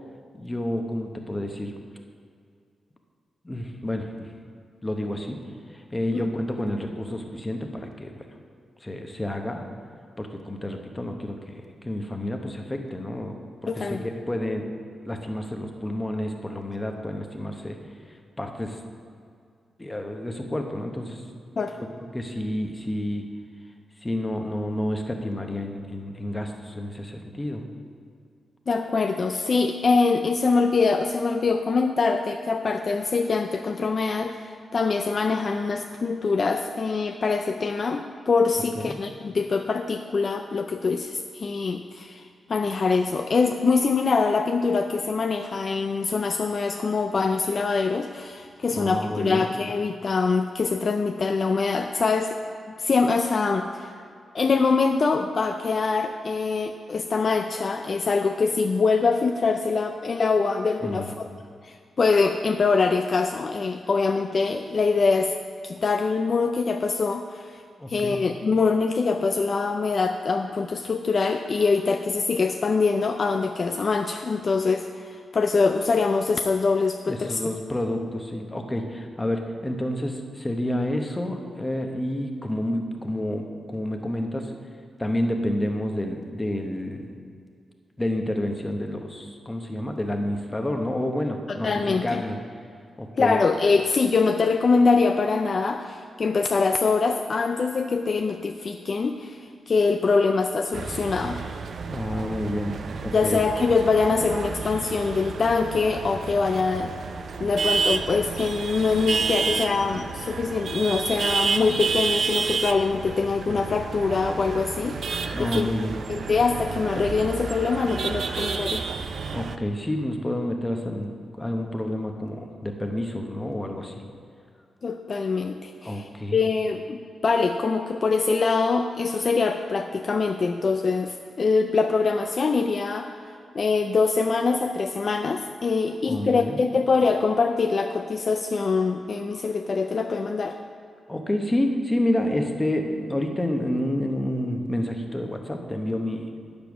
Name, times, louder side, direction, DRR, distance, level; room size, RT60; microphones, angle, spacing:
voice 1, 0.3-1.7 3.4-4.3 4.8-5.4 5.7-8.2 8.8-9.7 10.2-13.3 13.6-14.7 15.0-17.8 18.4-18.8 19.8-21.2 21.8-23.3 24.0-27.7 38.7-39.0 48.7-49.5 60.8-61.1 67.8-68.3 77.1-84.5 85.0-87.1 88.0-92.4 93.0-93.3 101.9-102.8 103.0-103.4 115.3-115.9 119.3-124.0 125.8-126.4 136.1-136.6 141.1-146.3, left 1 dB, 10° left, 3 dB, 0.8 m, -29 dB
voice 2, 13.7-14.0 21.6-21.8 28.7-52.4 52.7-54.0 54.3-61.3 61.6-65.4 65.6-67.6 67.9-77.4 91.5-92.2 93.1-101.4 103.1-106.9 107.4-115.7 116.1-118.9 124.8-133.1 133.5-140.6, left 4 dB, 35° left, 5 dB, 0.3 m, -24 dB
sound 1, 100.7-119.6, right 5 dB, 50° right, 0.4 m, -30 dB
9.9 x 7.0 x 6.1 m, 2.3 s
wide cardioid pair, 175°, 0 cm